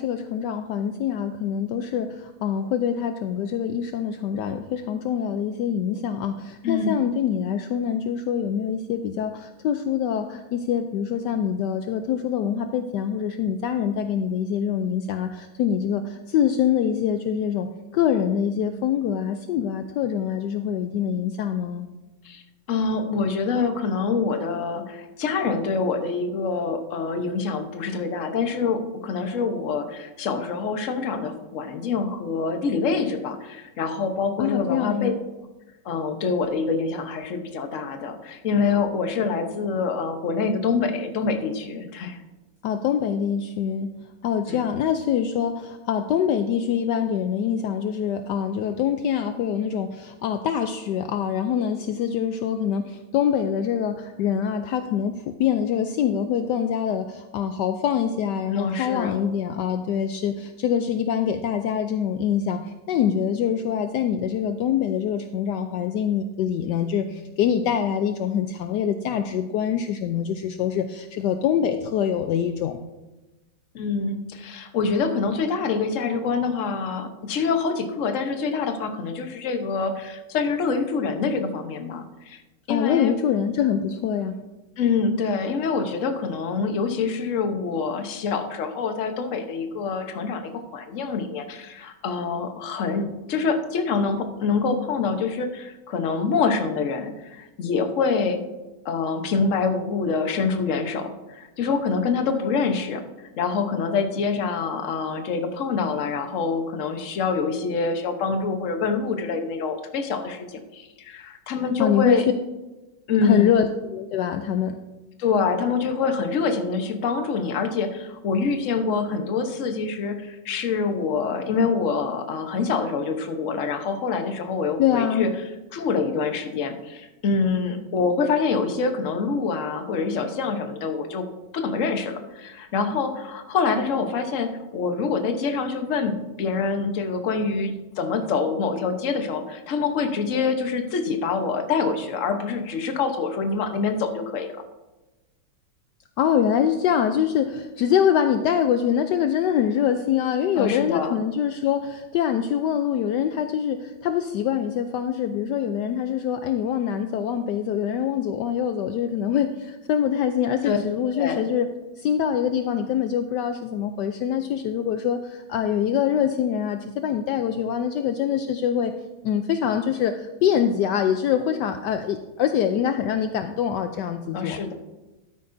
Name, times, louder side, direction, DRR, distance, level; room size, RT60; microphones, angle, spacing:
voice 1, 0.0-21.9 34.4-35.1 42.6-43.9 44.2-72.8 82.7-84.4 111.8-112.2 113.2-114.8 124.8-125.3 146.2-161.7 162.0-168.9 169.2-174.6, left 8 dB, 80° left, 7 dB, 0.9 m, -24 dB
voice 2, 6.6-7.0 22.2-22.4 22.7-35.1 35.8-42.2 44.5-44.6 58.5-59.2 73.7-82.4 82.7-83.1 84.8-98.4 98.8-103.0 103.4-112.3 113.1-113.6 115.2-125.3 125.7-131.3 131.5-144.6 150.6-151.2 160.6-160.8 161.1-161.4 174.3-174.7, left 5 dB, 50° left, 6 dB, 0.9 m, -26 dB
12.5 x 9.5 x 2.6 m, 1.1 s
omnidirectional pair, 2.3 m